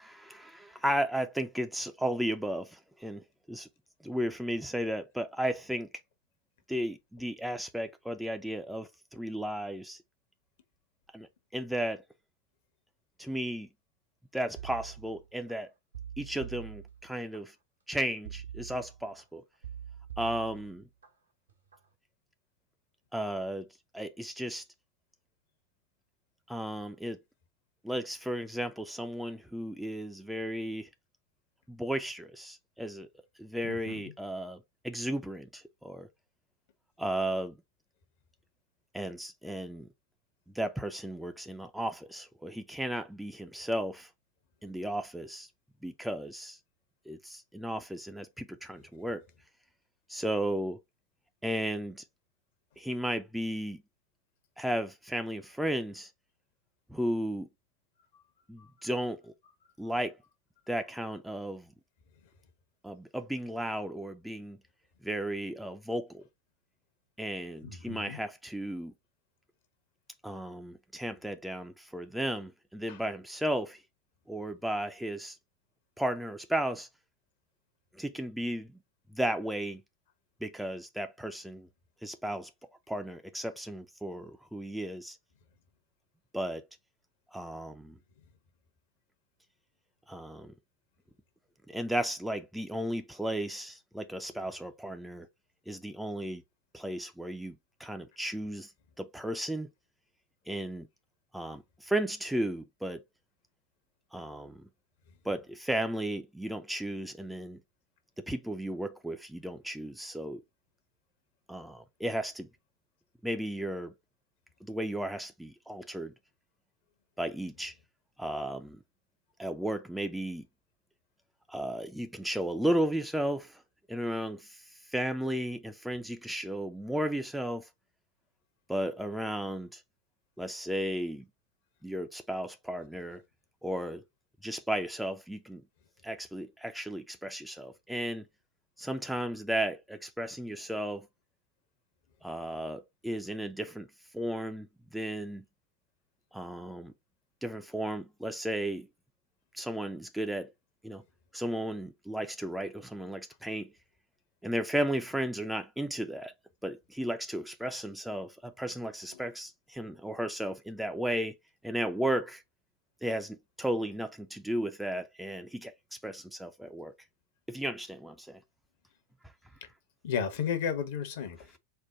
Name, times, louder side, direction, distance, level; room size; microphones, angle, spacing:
voice 1, 0.0-3.7 4.0-5.9 6.7-10.0 11.1-11.3 11.5-12.0 13.2-13.7 14.3-15.7 16.2-17.5 17.9-19.4 20.2-20.9 23.1-23.7 23.9-24.6 26.5-27.2 27.8-30.9 31.7-33.1 33.4-36.1 37.0-37.6 38.9-39.9 40.5-44.1 44.6-45.5 45.8-46.6 47.1-49.2 50.1-50.8 51.4-52.0 52.8-53.8 54.6-56.1 56.9-57.5 58.5-59.3 59.8-60.2 60.7-61.7 62.8-64.6 65.0-66.2 67.2-68.9 70.2-73.8 74.3-75.4 76.0-76.9 77.9-78.8 79.1-79.8 80.4-81.7 82.0-82.5 82.9-85.2 86.3-86.6 87.3-88.0 90.1-90.5 91.7-95.3 95.7-96.4 96.7-98.7 99.0-99.7 100.5-100.9 101.3-103.0 104.1-104.7 105.2-107.6 108.2-110.4 111.5-112.5 113.2-113.9 114.6-116.1 117.2-117.7 118.2-118.8 119.4-120.5 121.5-123.6 123.9-124.6 124.9-127.7 128.7-129.8 130.4-131.3 131.8-133.2 133.6-134.0 134.4-135.6 136.0-138.3 138.8-141.1 142.2-143.9 144.1-145.4 146.3-146.9 147.4-148.9 149.5-150.5 150.8-151.0 151.3-153.7 154.4-156.3 156.6-161.4 161.6-162.4 163.0-166.9 167.5-168.4, right 1 dB, ahead, 0.4 m, -34 dB
sound 1, 14.6-15.5 15.9-17.4 18.2-19.2 19.6-21.1 21.5-21.9, right 9 dB, 75° right, 1.0 m, -44 dB
voice 2, 33.7-34.1 67.6-68.2 72.9-73.0 170.0-171.4, left 7 dB, 55° left, 0.9 m, -33 dB
4.4 x 2.1 x 3.5 m
figure-of-eight pair, 90°, 0 cm